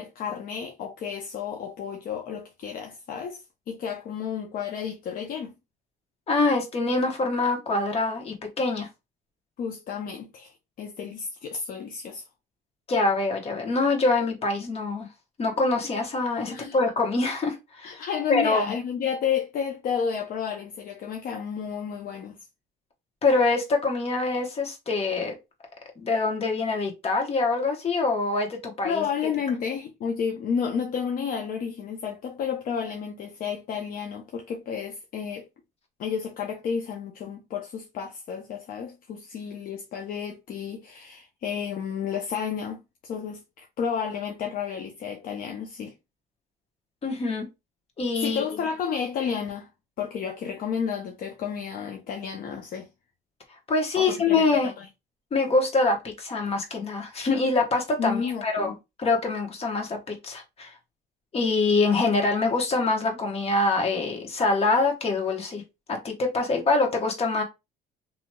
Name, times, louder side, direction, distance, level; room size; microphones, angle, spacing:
voice 1, 0.0-3.4 3.7-5.5 9.6-12.2 16.5-16.8 17.8-22.4 28.8-35.5 36.0-45.9 48.2-49.7 50.0-52.9 54.0-54.9 58.0-58.7, left 7 dB, 60° left, 0.6 m, -31 dB
voice 2, 6.3-8.9 12.9-15.1 15.4-18.0 18.3-18.7 23.2-25.3 26.0-29.0 47.0-47.5 48.0-48.4 53.7-54.7 55.3-58.7 59.0-60.7 61.3-65.6 65.9-67.4, left 3 dB, 35° left, 1.1 m, -25 dB
2.9 x 2.8 x 2.2 m
cardioid pair, 110°, 17 cm